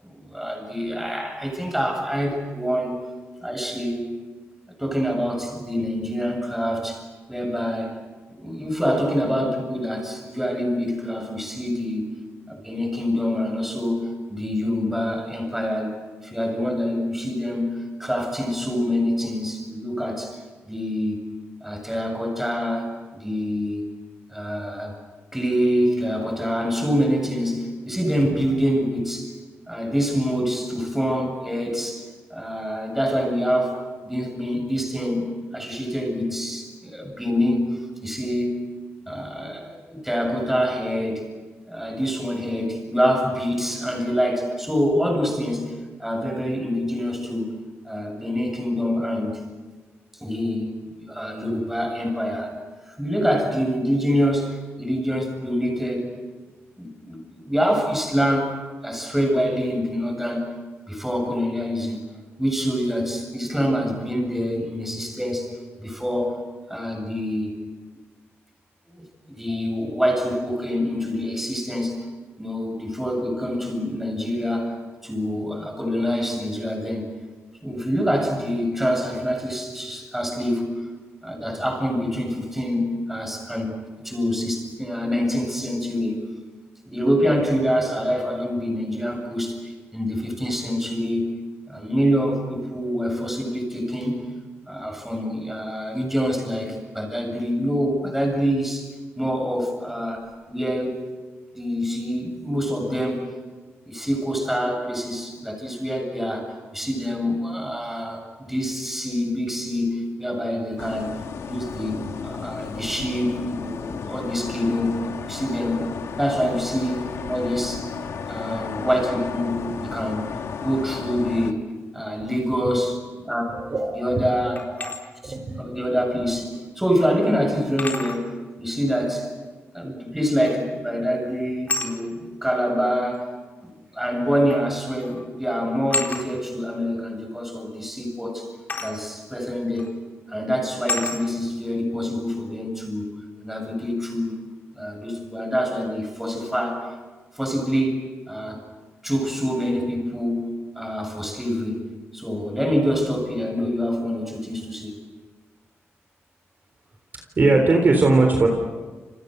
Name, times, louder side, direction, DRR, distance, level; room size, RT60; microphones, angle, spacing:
voice 1, 0.0-3.0 3.4-4.2 4.8-7.0 7.3-8.0 8.4-12.0 12.5-15.9 16.2-20.4 20.6-21.2 21.6-23.8 24.3-24.9 25.3-29.3 29.7-33.8 34.0-38.7 39.1-41.3 41.7-45.7 46.0-47.5 47.8-49.4 50.1-50.7 51.0-52.6 52.9-56.1 56.8-60.5 60.9-62.0 62.4-66.4 66.7-67.6 68.8-72.0 72.4-74.8 75.0-77.1 77.6-80.7 81.2-86.2 86.9-91.3 91.7-94.3 94.7-98.9 99.2-101.0 101.5-103.3 103.9-111.1 111.5-115.0 115.3-115.9 116.2-117.9 118.3-120.3 120.6-121.6 121.9-123.4 123.9-124.6 125.2-126.5 126.7-128.3 128.6-129.3 129.7-133.3 133.6-138.5 138.8-139.9 140.3-143.1 143.4-144.4 144.7-146.9 147.3-148.0 148.3-148.6 149.0-150.5 150.8-151.8 152.1-154.9, equal, 5° right, 2 dB, 7.8 m, -26 dB
sound 1, 110.8-121.5, left 6 dB, 85° left, 1.7 m, -33 dB
voice 2, 123.5-124.6 125.2-125.6 157.4-158.5, right 3 dB, 40° right, 3 dB, 3.6 m, -20 dB
sound 2, 124.6-125.0 126.5-126.6 127.8-128.2 130.5-130.8 131.7-132.0 133.1-133.2 134.5-134.7 135.0-135.3 135.9-136.3 138.7-139.0 139.8-139.9 140.9-141.2, left 2 dB, 35° left, 4.1 m, -28 dB
29.5 x 29.0 x 6.7 m, 1.3 s
wide cardioid pair, 130°, 5 cm